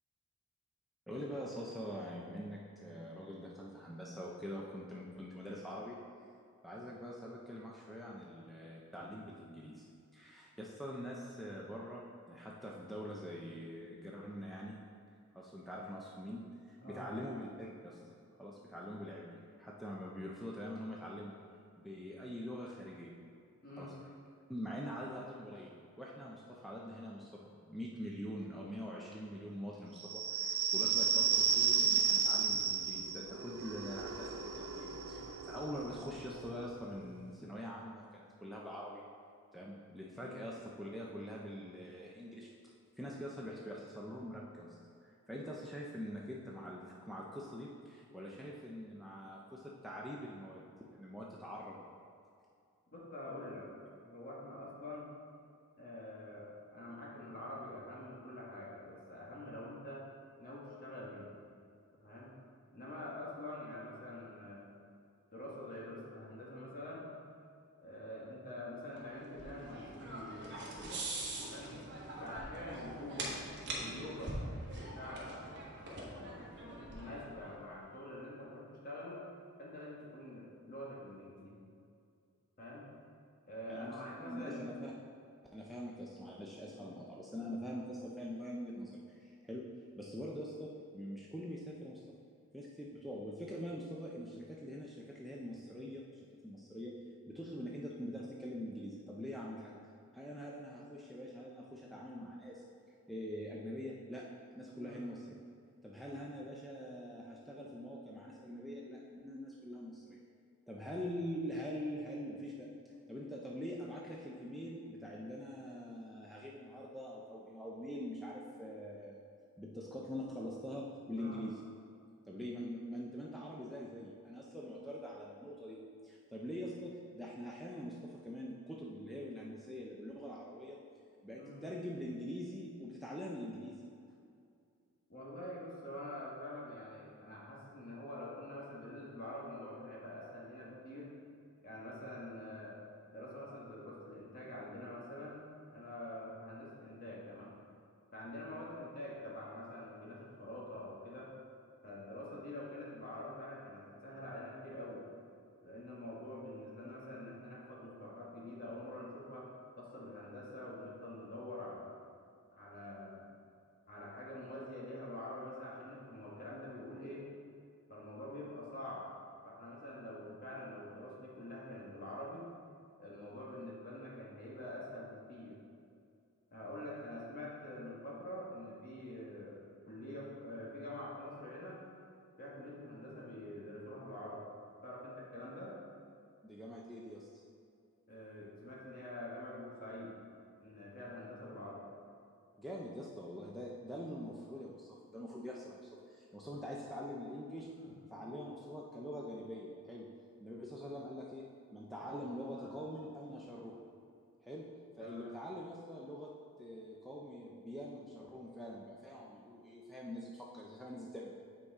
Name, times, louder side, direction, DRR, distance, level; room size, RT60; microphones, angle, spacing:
voice 1, 1.1-6.0 6.6-9.8 10.1-14.8 15.3-18.0 18.4-21.4 21.8-23.1 23.8-23.9 24.5-25.7 26.0-39.0 39.5-42.5 43.0-50.6 50.9-51.8 83.7-84.0 84.2-84.9 85.5-89.7 90.0-92.2 92.5-96.0 96.4-97.0 97.3-99.8 100.1-102.6 103.1-104.2 104.5-105.3 105.8-110.2 110.7-112.7 113.1-119.2 119.6-121.6 122.3-130.8 131.2-133.9 186.4-187.3 192.6-197.7 198.1-200.1 200.4-201.5 201.7-203.8 204.4-204.7 205.0-206.3 206.6-211.3, equal, ahead, -5 dB, 0.5 m, -44 dB
voice 2, 16.8-17.1 23.6-23.9 40.1-40.4 52.9-53.6 54.0-55.1 55.8-60.0 60.4-61.3 62.0-62.3 62.7-64.6 65.3-67.1 67.8-71.1 71.5-71.8 72.2-73.4 73.7-74.4 74.8-75.4 75.8-79.3 79.6-81.5 82.6-82.9 83.5-84.7 86.7-86.9 104.8-105.0 121.2-121.4 131.4-131.6 135.1-141.1 141.6-142.7 143.1-145.4 145.7-147.5 148.1-151.3 151.8-155.0 155.6-159.5 159.8-161.9 162.5-163.2 163.9-167.3 167.9-169.1 169.4-172.5 173.0-175.6 176.5-179.6 179.8-181.8 182.4-184.4 184.8-185.7 188.1-190.1 190.6-191.8 197.7-198.0 202.0-202.1 202.5-202.7 205.0-205.3, left 1 dB, 40° left, -5 dB, 1.6 m, -46 dB
sound 1, 30.0-37.3, right 7 dB, 75° right, 0.6 m, -33 dB
sound 2, 68.9-77.5, right 2 dB, 55° right, 1.3 m, -43 dB
8.9 x 4.8 x 3.6 m, 2.4 s
head